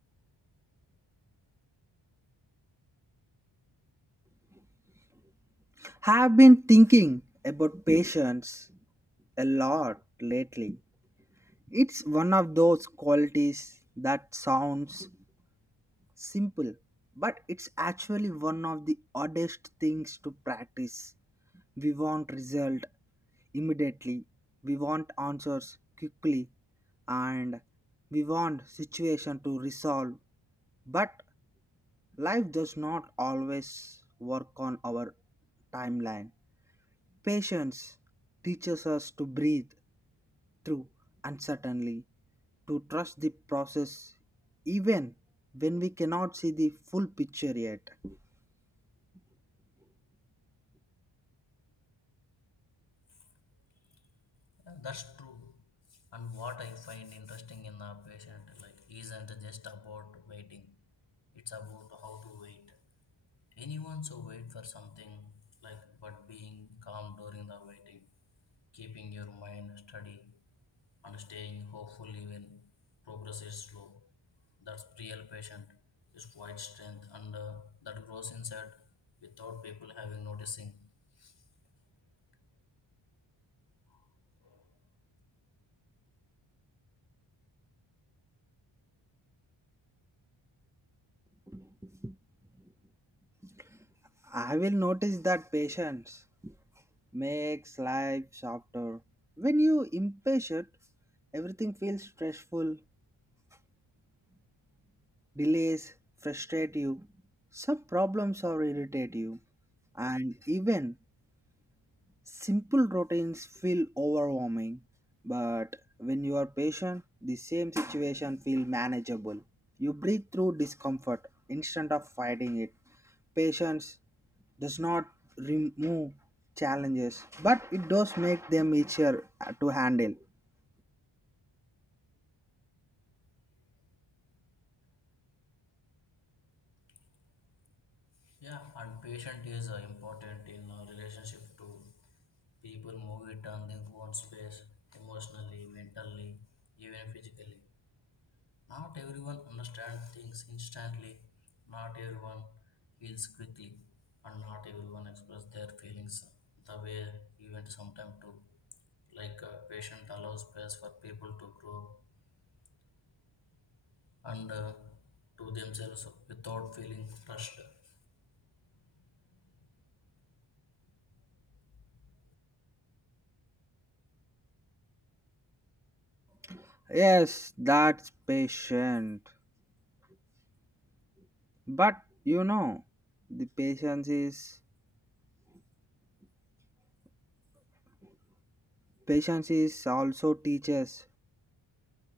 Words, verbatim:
Have been thinking about patience a lot lately. It's one of those qualities that sounds simple, but it's actually one of the oddest things to practice. We want result immediately, we want answers quickly, and we want situation to resolve. But life does not always work on our timeline. Patience teaches us to breathe through uncertainty, to trust the process even when we cannot see the full picture yet. That's true. And what I find interesting in the patient like isn't just about waiting. It's about how to wait. Anyone so wait for something like but being calm during the waiting, keeping your mind steady and staying hopeful even progress is slow. That's real patient is quite strength and uh, that grows inside without people having noticing. I will notice that patience makes life softer. When you impatient, everything feels stressful, delays frustrate you, some problems are irritate you, and even simple routines feel overwhelming. But when you are patient, the same situation feel manageable. You breathe through discomfort instead of fighting it. Patience does not remove challenges, but it does make them easier to handle. Yeah, and patient is uh, important in a relationship too. People move it on their own space, emotionally, mentally, even physically. Not everyone understands things instantly, not everyone heals quickly, and not everyone expresses their feelings the way even sometimes too. Like uh, patient allows space for people to grow and uh, to themselves without feeling rushed. Yes, that's patient. But you know, the patience is patience is also teaches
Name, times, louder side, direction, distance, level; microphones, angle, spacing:
voice 1, 5.8-8.7 9.4-10.8 11.7-15.1 16.2-16.8 17.2-21.1 21.8-22.9 23.5-24.2 24.6-26.5 27.1-27.6 28.1-30.2 30.9-31.1 32.2-35.1 35.7-36.3 37.2-37.9 38.4-39.7 40.6-40.9 41.2-42.0 42.7-44.1 44.7-45.1 45.5-47.8 48.0-48.2 91.5-92.1 94.3-96.5 97.1-99.0 99.4-100.7 101.3-102.8 105.4-105.9 106.2-107.1 107.5-109.4 110.0-111.0 112.3-114.8 115.2-115.7 116.0-119.4 119.8-121.2 121.5-122.7 123.4-124.0 124.6-125.1 125.4-126.2 126.6-130.3 176.5-179.2 181.7-182.8 183.3-184.6 188.0-188.1 189.1-191.2, equal, 5° right, 2.8 m, -29 dB
voice 2, 54.6-55.6 56.1-60.8 61.3-62.8 63.6-68.1 68.7-70.4 71.0-72.7 73.0-74.1 74.6-75.8 76.1-78.9 79.2-80.9 81.2-81.3 83.9-84.0 84.4-84.7 138.3-142.0 142.6-146.5 146.8-147.7 148.7-151.3 151.7-152.6 153.0-153.9 154.2-158.6 159.1-162.0 164.2-165.1 165.4-167.9 168.9-169.5, left 6 dB, 60° left, 4.7 m, -45 dB
wide cardioid pair, 110°, 50 cm